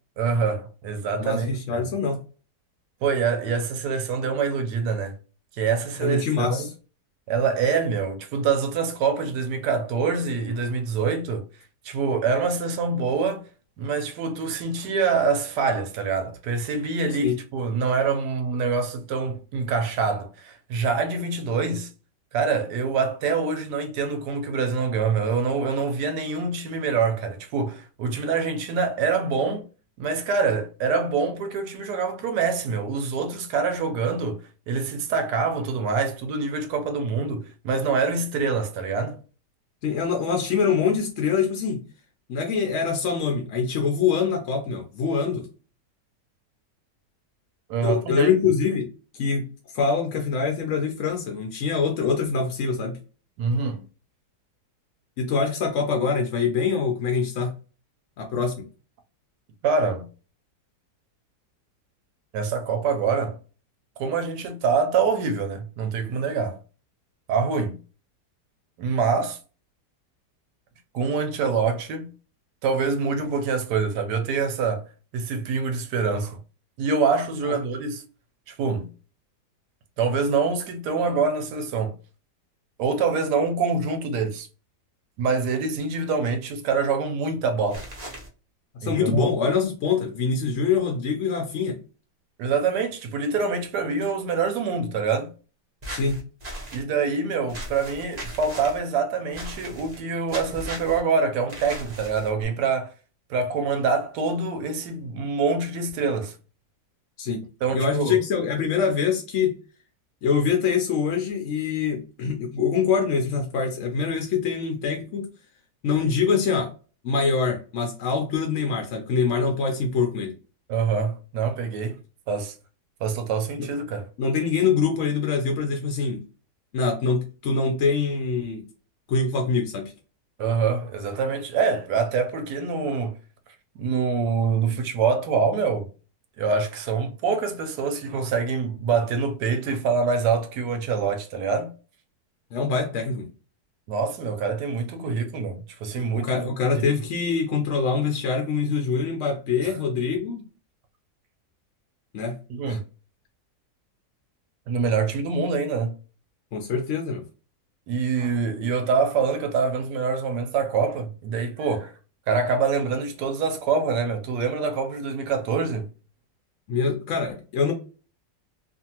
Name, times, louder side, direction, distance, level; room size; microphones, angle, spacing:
voice 1, 0.2-1.9 3.0-5.2 5.6-6.7 7.3-11.5 11.8-13.4 13.8-21.9 22.3-29.6 30.0-34.4 34.7-39.2 47.7-48.3 53.4-53.8 59.6-60.1 62.3-63.4 64.0-66.6 67.3-67.8 68.8-69.4 70.9-72.1 72.6-74.9 75.1-76.4 76.8-78.0 78.5-78.9 80.0-82.0 82.8-84.5 85.2-87.8 88.8-89.3 92.4-95.3 96.7-102.9 103.3-106.4 107.6-108.2 120.7-122.0 122.3-122.5 123.0-124.1 130.4-133.2 133.8-135.9 136.4-141.7 143.9-146.9 152.5-152.8 154.7-156.0 157.9-161.9 162.3-165.9, right 5 dB, 75° right, 1.1 m, -25 dB
voice 2, 1.2-2.2 6.0-6.7 17.2-17.3 39.8-41.8 42.3-45.5 47.8-48.9 49.1-49.5 49.7-53.0 55.2-57.5 58.2-58.6 77.4-77.5 88.8-91.8 95.9-96.2 107.2-107.4 107.7-109.5 110.2-115.3 115.8-116.7 117.0-120.3 123.6-123.7 124.2-126.2 126.7-128.7 129.1-129.9 142.5-143.3 145.9-150.4 152.1-152.4 152.6-152.8 156.5-157.2 166.7-167.7, left 5 dB, 70° left, 0.7 m, -24 dB
sound 1, 87.7-88.3 95.8-96.8 97.5-98.8 99.3-100.0 100.3-101.0 101.5-102.4, right 1 dB, 55° right, 0.4 m, -37 dB
2.7 x 2.5 x 2.8 m
omnidirectional pair, 1.8 m